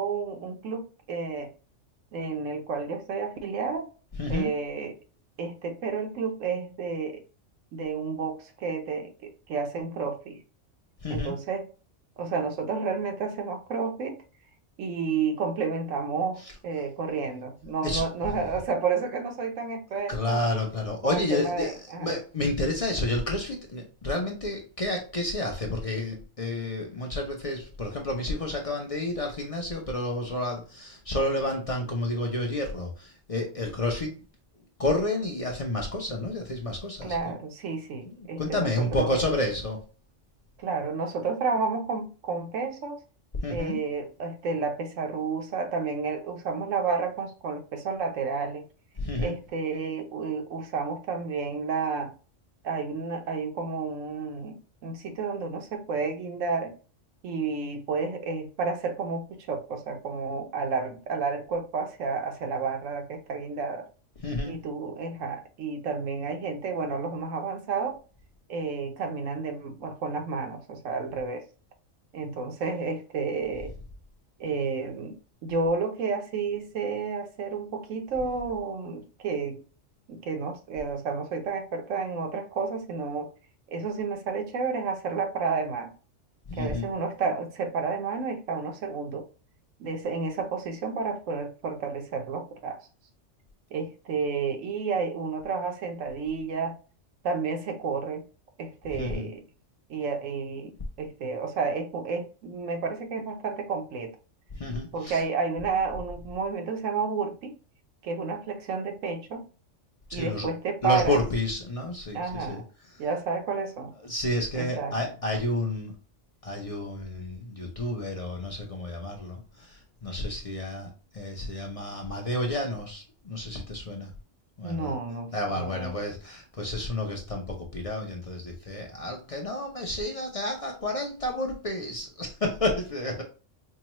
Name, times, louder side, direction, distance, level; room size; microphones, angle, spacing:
voice 1, 0.0-1.5 2.1-3.9 4.3-5.0 5.4-7.2 7.7-10.4 11.1-11.7 12.2-14.2 14.8-20.7 21.0-22.1 37.0-39.2 40.6-43.0 43.5-48.6 49.2-52.1 52.6-54.6 54.8-56.7 57.2-63.9 64.4-68.0 68.5-71.4 72.1-73.7 74.4-79.6 80.1-83.3 83.7-85.9 86.6-89.2 89.8-92.9 93.7-96.8 97.2-98.3 98.6-99.4 99.9-104.1 104.9-107.6 108.0-109.4 110.1-111.2 112.1-112.6 113.0-113.9 114.6-114.9 124.6-126.0, right 4 dB, 85° right, 1.1 m, -31 dB
voice 2, 4.2-4.5 11.0-11.3 17.8-18.0 20.1-34.1 34.8-37.2 38.1-39.8 43.4-43.8 49.0-49.3 64.2-64.6 86.5-86.9 98.9-99.3 104.5-105.2 110.1-110.5 110.8-112.6 112.9-113.0 114.0-115.9 116.4-124.1 124.6-124.9 125.3-133.2, left 1 dB, 40° left, 0.5 m, -30 dB
4.6 x 2.1 x 2.9 m
omnidirectional pair, 1.3 m